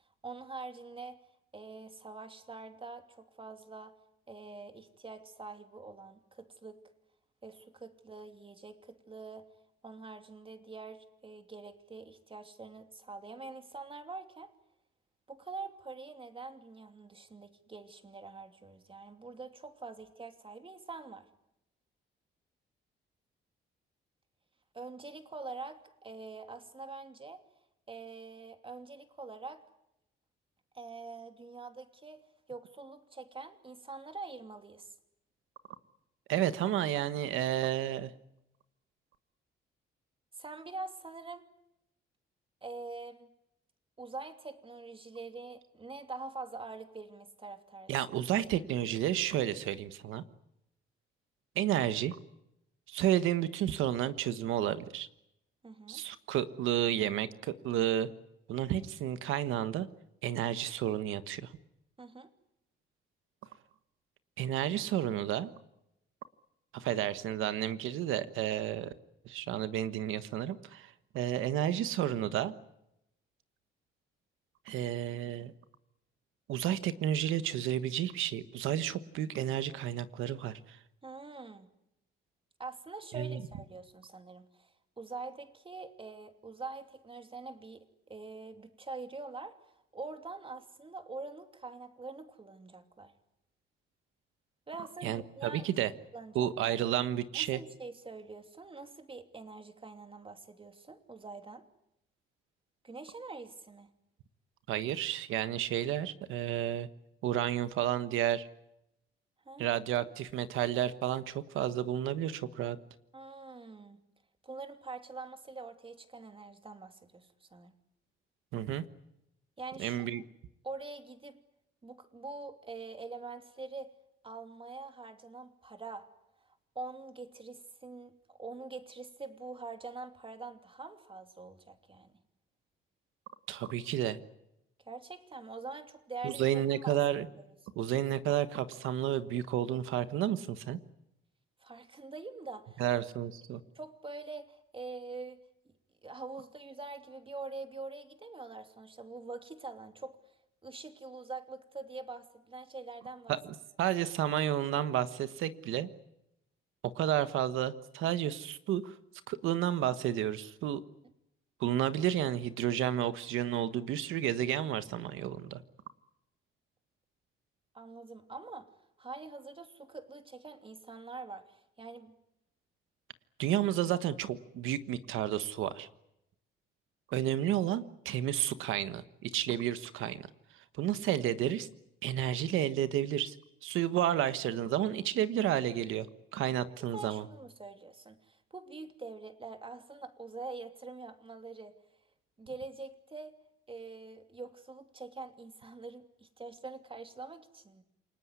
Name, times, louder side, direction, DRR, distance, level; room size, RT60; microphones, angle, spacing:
voice 1, 0.2-1.2 1.5-3.9 4.3-6.8 7.4-9.5 9.8-14.5 15.3-21.3 24.7-27.4 27.9-29.6 30.7-32.2 32.5-34.9 40.3-41.5 42.6-43.3 44.0-47.9 55.6-56.0 62.0-62.3 81.0-81.7 82.6-93.1 94.7-95.7 96.1-96.8 97.3-101.7 102.8-103.9 109.4-109.8 113.1-114.0 114.4-117.7 119.6-120.2 120.6-121.4 121.8-123.9 124.2-126.1 126.4-126.5 126.7-132.1 134.8-137.0 137.5-137.6 141.6-142.8 143.7-145.4 146.0-150.3 150.6-153.3 167.7-168.7 169.0-172.1 186.9-191.8 192.4-193.4 193.7-197.8, right 3 dB, 25° right, 7 dB, 2.9 m, -45 dB
voice 2, 36.3-38.1 47.9-50.2 51.5-52.2 52.9-55.1 55.9-58.1 58.5-59.9 60.2-61.5 64.4-65.5 66.7-68.9 69.2-72.5 74.7-75.5 76.5-80.8 83.1-83.4 95.0-95.9 96.3-97.6 104.7-106.9 107.2-108.5 109.6-112.8 118.5-118.8 119.8-120.2 133.5-134.2 136.2-137.3 137.8-140.8 142.8-143.6 153.3-155.9 156.9-158.9 159.3-160.8 161.6-165.6 173.4-175.9 177.1-180.3 180.8-181.7 182.0-183.4 183.6-186.1 186.3-187.3, right 11 dB, 90° right, 13 dB, 1.3 m, -31 dB
28.5 x 19.0 x 9.7 m, 0.85 s
cardioid pair, 90°, 20 cm